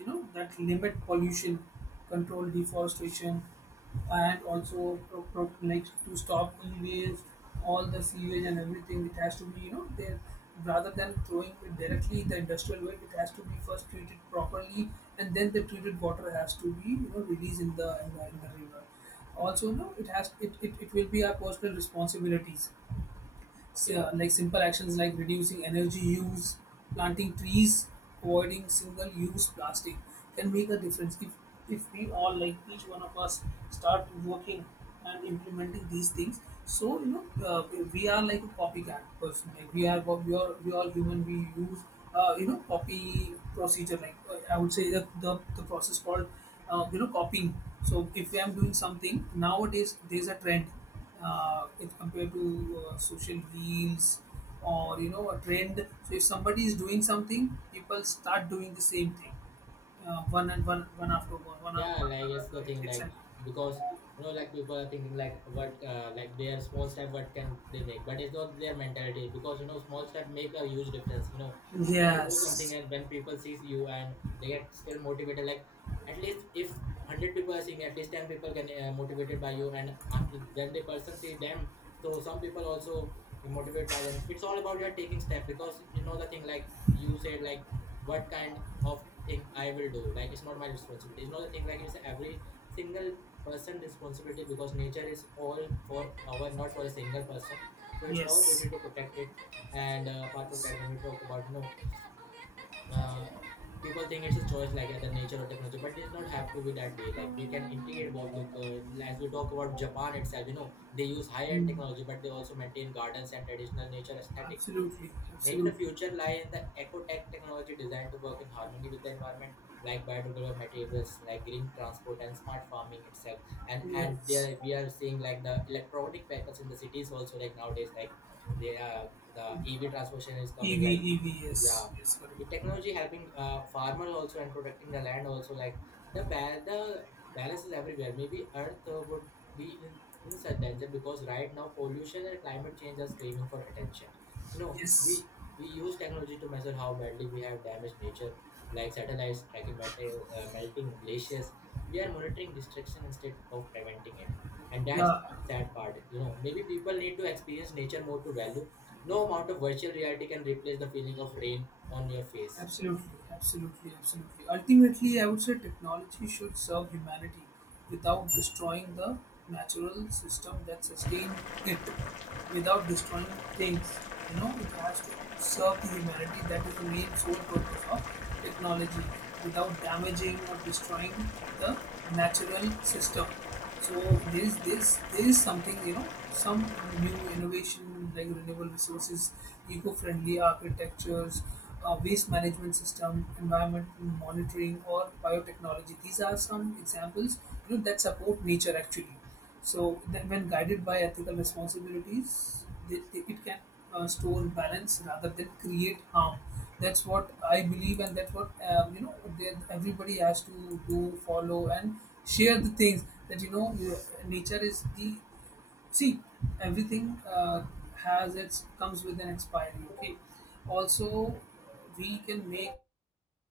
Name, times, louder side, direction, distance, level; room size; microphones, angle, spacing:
voice 1, 0.1-1.6 2.1-3.4 4.1-5.8 6.1-7.1 7.6-10.1 10.6-11.5 11.8-13.3 13.7-14.0 14.3-14.8 15.2-18.2 19.4-20.3 20.9-22.4 23.8-26.5 27.0-27.8 28.2-29.7 30.4-31.1 31.7-33.3 33.8-34.6 35.1-36.3 36.7-39.3 39.7-41.8 42.1-45.4 45.7-45.8 46.1-46.2 46.7-47.5 47.9-50.6 51.2-51.7 52.0-53.0 53.3-54.1 54.6-55.7 56.1-57.5 57.9-59.1 60.1-61.2 61.6-61.9 62.3-62.4 63.8-63.9 71.7-72.7 83.9-84.1 86.9-87.0 98.1-98.6 111.5-111.8 114.7-114.9 115.5-115.7 123.8-124.4 129.5-129.6 130.6-131.8 144.8-145.2 149.8-149.9 154.9-155.2 162.8-163.0 163.5-163.7 164.5-165.6 165.8-167.2 168.0-169.1 169.5-170.1 170.5-170.6 171.1-171.3 171.6-171.8 172.5-173.3 173.6-173.8 174.3-175.0 175.4-177.6 177.9-178.0 178.4-179.1 179.4-181.3 181.6-181.8 182.1-183.3 183.9-186.1 186.3-189.3 189.7-191.3 191.8-192.7 193.0-195.8 196.2-197.3 197.7-199.0 199.7-202.2 202.9-203.0 203.5-203.6 203.9-206.4 206.8-211.9 212.3-213.0 213.3-214.0 214.2-215.1 216.0-216.1 216.6-217.6 218.0-218.5 218.8-219.7 220.0-220.1 220.7-221.4 222.0-222.7, right 2 dB, 25° right, 0.3 m, -31 dB
voice 2, 61.8-63.9 64.2-71.8 72.1-75.7 76.1-76.8 77.1-81.7 82.0-83.1 83.4-86.7 87.0-87.7 88.1-92.4 92.8-97.6 98.0-101.7 102.9-103.3 103.8-114.6 115.4-119.5 119.8-128.1 128.6-131.0 131.6-132.0 132.4-135.8 136.1-137.1 137.3-139.3 139.5-144.2 144.5-145.3 145.6-148.3 148.7-151.5 151.9-154.4 154.7-155.1 155.5-158.7 159.0-162.6 220.0-220.1 222.6-222.7, left 4 dB, 45° left, 0.7 m, -39 dB
sound 1, 95.9-108.7, right 4 dB, 90° right, 0.6 m, -48 dB
Bass guitar, 107.2-113.4, right 5 dB, 65° right, 1.0 m, -49 dB
Boiling, 171.0-187.4, left 6 dB, 80° left, 0.6 m, -42 dB
2.6 x 2.1 x 2.7 m
cardioid pair, 115°, 12 cm